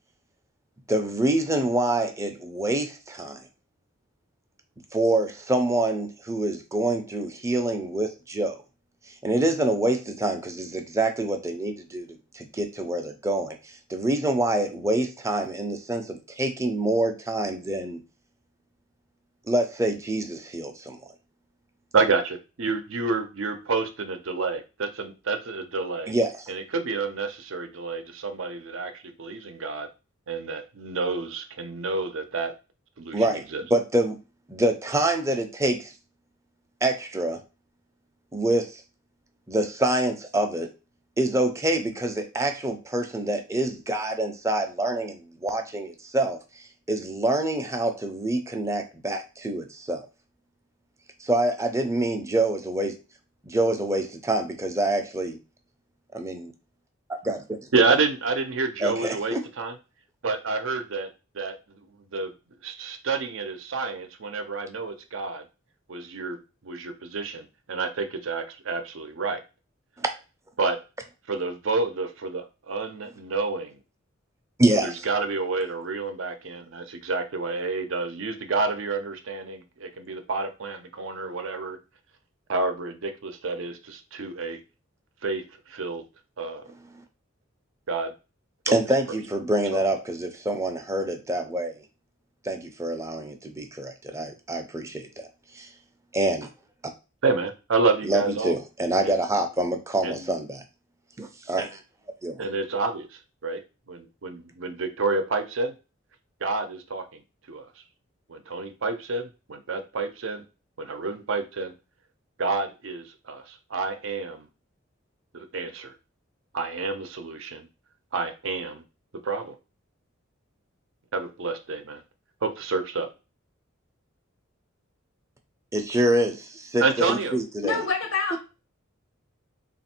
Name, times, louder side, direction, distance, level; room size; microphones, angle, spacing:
voice 1, 0.9-3.4 4.9-8.6 9.2-12.1 12.3-18.0 19.5-21.0 26.1-26.5 33.1-33.4 33.7-34.2 34.5-35.9 36.8-37.4 38.3-38.8 39.5-40.7 41.2-46.4 46.9-50.1 51.2-52.9 53.4-55.4 56.1-56.5 57.1-57.6 58.8-59.4 70.0-70.1 74.6-75.0 88.7-91.7 92.4-95.3 95.5-95.7 96.1-96.5 98.0-100.6 101.2-101.8 102.2-102.4 125.7-127.8, right 1 dB, 15° right, 0.5 m, -26 dB
voice 2, 21.9-26.1 26.5-29.9 30.3-32.5 33.0-33.3 33.5-33.6 57.7-59.7 60.2-61.6 62.1-62.3 62.6-65.4 65.9-66.4 66.6-69.4 70.6-70.8 71.3-73.8 74.8-81.8 82.5-84.6 85.2-85.4 85.7-86.0 86.4-86.6 87.9-88.1 88.7-88.8 89.7-89.9 97.2-98.6 99.0-99.2 100.0-100.3 102.4-103.1 103.4-103.6 103.9-105.7 106.4-107.2 107.5-107.7 108.3-110.5 110.8-111.7 112.4-114.5 115.3-115.9 116.5-117.7 118.1-118.8 119.2-119.6 121.1-122.0 122.4-123.1 126.8-127.4, right 4 dB, 70° right, 0.6 m, -29 dB
voice 3, 127.6-128.4, left 4 dB, 85° left, 1.0 m, -26 dB
3.3 x 2.5 x 4.3 m
head